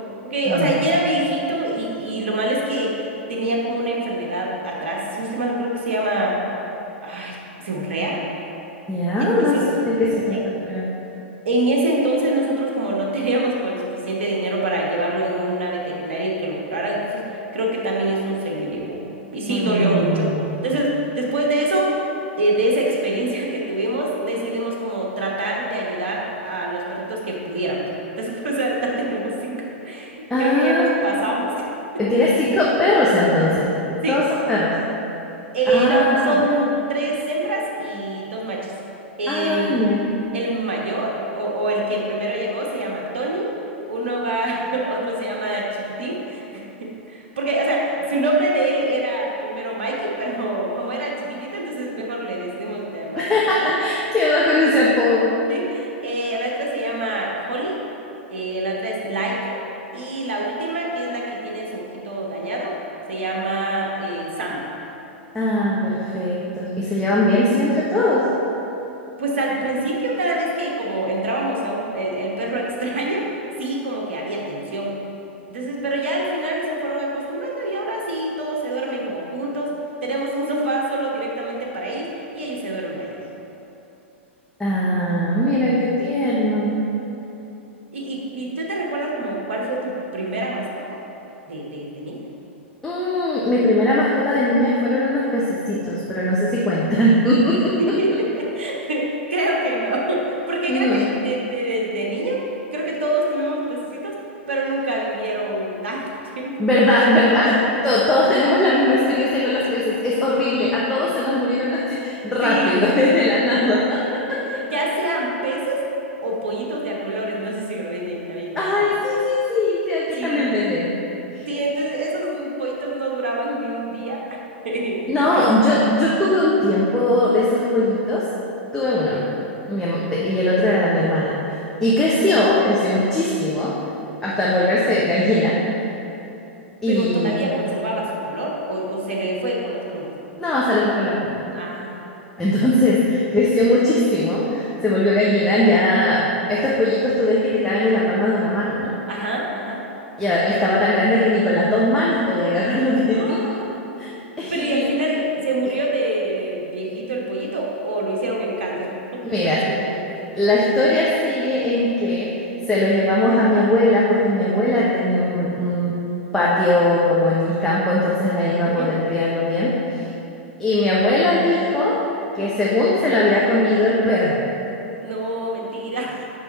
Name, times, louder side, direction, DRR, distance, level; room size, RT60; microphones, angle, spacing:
voice 1, 0.2-2.9 3.3-6.4 7.0-7.4 7.6-8.2 9.1-9.6 10.3-10.4 11.4-19.0 19.3-20.3 20.6-21.9 22.4-27.8 28.2-31.7 34.0-34.2 35.5-38.7 39.2-39.8 40.3-43.5 43.9-53.2 53.6-53.8 55.5-57.8 58.3-59.6 59.9-62.8 63.1-64.6 66.8-66.9 69.2-74.9 75.5-79.7 80.0-83.1 87.9-91.0 91.5-92.2 97.8-102.4 102.7-104.2 104.5-106.1 106.4-106.5 107.0-107.1 112.4-112.7 114.7-115.8 116.2-118.9 120.2-120.5 121.5-124.2 124.6-125.5 129.0-129.3 136.9-140.1 141.5-142.0 149.1-149.8 153.1-153.8 154.4-160.0 168.6-168.9 175.0-176.3, right 1 dB, 65° right, -2 dB, 1.2 m, -25 dB
voice 2, 8.9-9.6 9.9-10.4 10.7-10.8 19.5-20.6 30.3-30.9 32.0-33.7 34.1-34.2 34.5-34.7 35.7-36.4 39.3-40.1 53.2-55.3 65.3-68.2 84.6-86.8 92.8-97.6 100.7-101.1 106.6-107.6 107.8-114.0 114.3-114.4 118.5-120.9 121.3-121.4 125.1-128.2 128.7-129.2 129.7-133.7 134.2-135.5 136.8-137.5 140.4-141.4 142.4-148.9 150.2-153.4 154.0-154.1 154.4-154.9 159.2-159.6 160.3-162.3 162.7-165.9 166.3-169.7 170.6-172.0 172.3-174.4, left 1 dB, 5° left, -8 dB, 0.9 m, -19 dB
9.8 x 3.4 x 4.2 m, 3.0 s
figure-of-eight pair, 100°, 7 cm